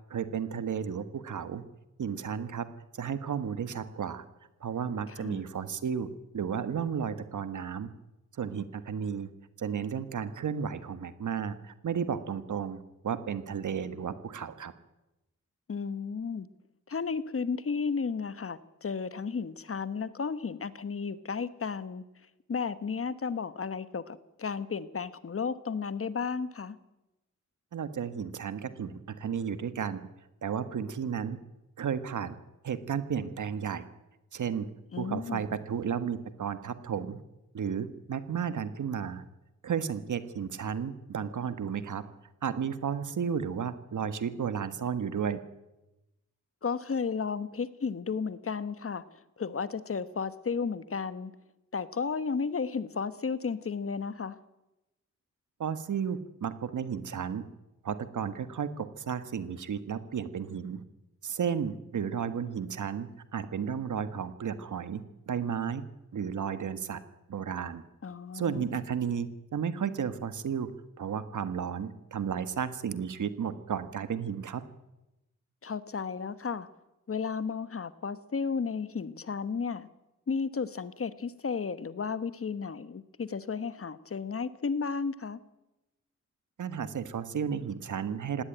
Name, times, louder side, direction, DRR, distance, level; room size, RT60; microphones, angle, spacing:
voice 1, 0.1-1.6 2.0-2.7 2.9-4.2 4.6-6.1 6.3-7.9 8.4-9.3 9.6-14.7 27.7-30.0 30.4-31.4 31.8-32.3 32.6-33.8 34.3-34.7 35.0-37.2 37.5-39.2 39.6-42.0 42.4-45.4 55.6-57.4 57.8-60.8 61.2-65.8 66.1-67.0 67.3-67.8 68.3-70.7 71.0-74.6 86.6-88.4, right 7 dB, 75° right, 12 dB, 1.4 m, -33 dB
voice 2, 5.1-5.4 15.7-16.5 16.9-22.0 22.5-26.8 34.9-35.4 46.6-49.0 49.4-51.3 51.7-54.4 68.0-68.7 75.6-76.7 77.1-79.9 80.3-85.4, left 5 dB, 45° left, 15 dB, 1.2 m, -33 dB
18.0 x 17.5 x 9.2 m, 0.98 s
cardioid pair, 80°, 30 cm